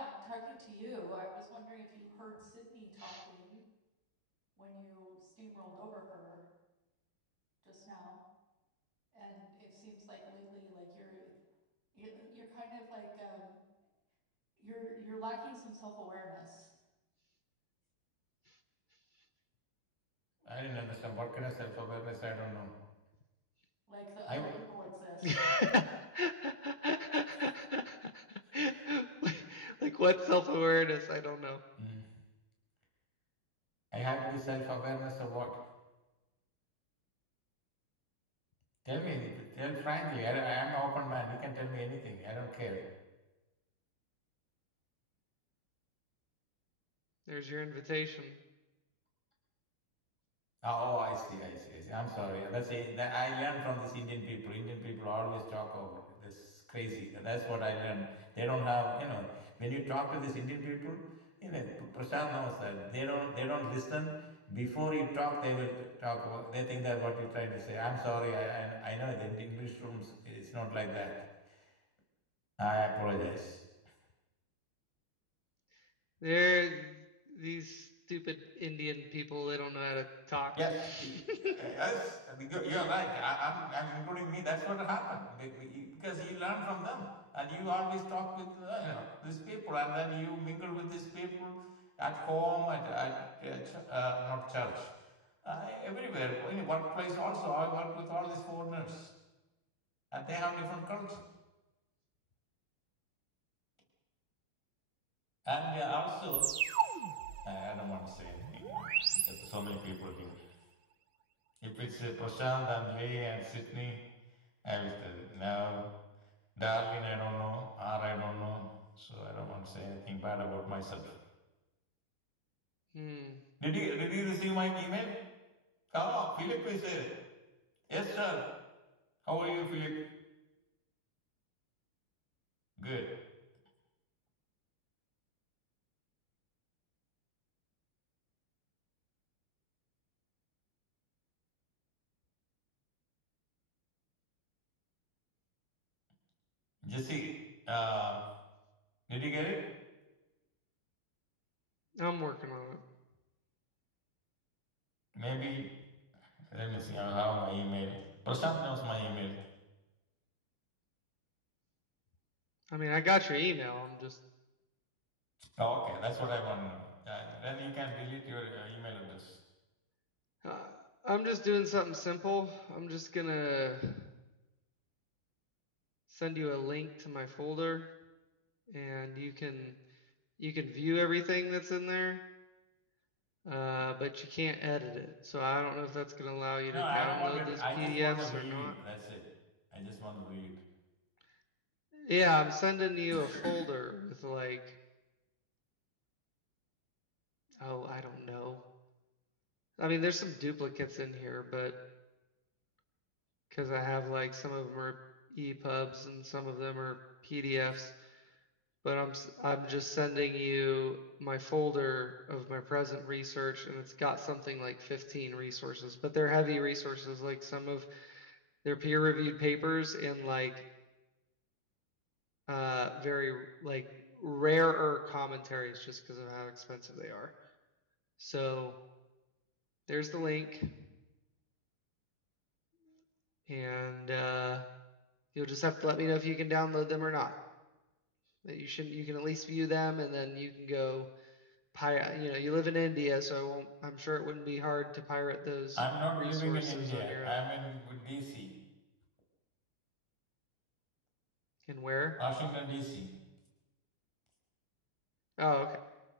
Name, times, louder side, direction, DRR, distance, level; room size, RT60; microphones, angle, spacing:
voice 1, 0.0-3.6 4.6-6.4 7.6-8.2 9.1-11.3 11.9-13.6 14.6-16.7 20.9-21.1 23.9-25.3, equal, 40° right, -2 dB, 8.1 m, -49 dB
voice 2, 20.4-22.7 24.3-24.5 31.8-32.0 33.9-35.5 38.8-42.8 50.6-61.0 61.4-64.1 64.5-71.1 72.6-73.6 80.6-80.7 81.0-81.2 81.4-91.6 92.0-94.9 95.4-99.1 100.1-101.2 105.4-106.5 107.4-110.5 111.6-114.0 114.6-115.9 116.6-118.7 119.0-121.2 123.6-125.1 125.9-127.1 127.9-128.4 129.3-130.0 132.8-133.1 146.8-147.3 147.7-148.3 149.1-149.6 155.1-155.7 156.5-158.0 158.3-159.4 165.6-169.4 186.7-189.2 189.7-190.5 193.1-193.6 245.8-248.5 252.2-253.1, equal, 10° left, -1 dB, 6.0 m, -37 dB
voice 3, 25.2-25.9 26.1-31.6 47.3-48.4 76.2-77.0 77.3-80.5 80.8-81.7 122.9-123.4 151.9-152.8 162.7-164.2 170.4-174.1 176.1-177.9 178.7-179.7 180.4-182.2 183.4-188.7 191.9-194.6 197.5-198.6 199.8-201.7 203.5-204.9 205.3-207.0 207.2-208.2 208.8-218.4 218.6-220.5 222.5-227.3 228.2-228.7 229.9-230.7 233.5-234.6 235.4-237.3 238.4-241.1 241.7-245.8 246.2-247.5 251.7-252.2 255.4-255.8, left 2 dB, 75° left, 8 dB, 0.4 m, -35 dB
sound 1, 106.3-110.0, right 11 dB, 70° right, 1.6 m, -36 dB
27.5 x 18.0 x 6.8 m, 1.0 s
omnidirectional pair, 2.4 m